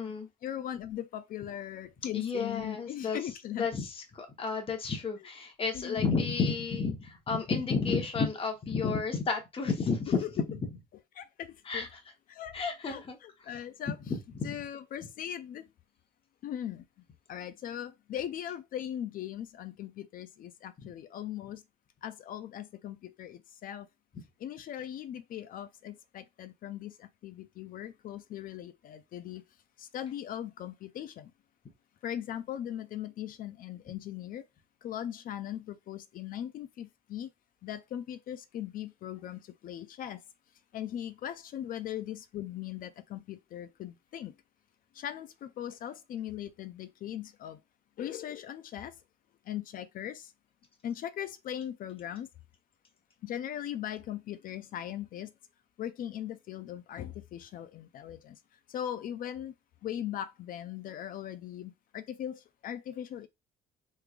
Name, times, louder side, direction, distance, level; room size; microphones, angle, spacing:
voice 1, 0.4-3.7 5.7-6.0 10.2-10.3 11.2-11.9 12.3-14.0 14.4-15.7 16.4-16.8 17.3-21.6 22.0-23.9 24.4-29.4 29.8-31.3 32.0-34.5 34.8-37.3 37.6-40.2 40.7-44.3 44.9-47.6 48.0-48.9 49.5-50.3 50.8-52.3 53.2-55.3 55.8-58.4 58.7-59.5 59.8-63.3, left 11 dB, 55° left, 0.4 m, -39 dB
voice 2, 2.1-3.2 3.6-10.2 11.7-11.9 12.5-13.2 14.1-14.5, left 5 dB, 35° left, 1.0 m, -31 dB
3.5 x 3.2 x 2.4 m
cardioid pair, 110°, 17 cm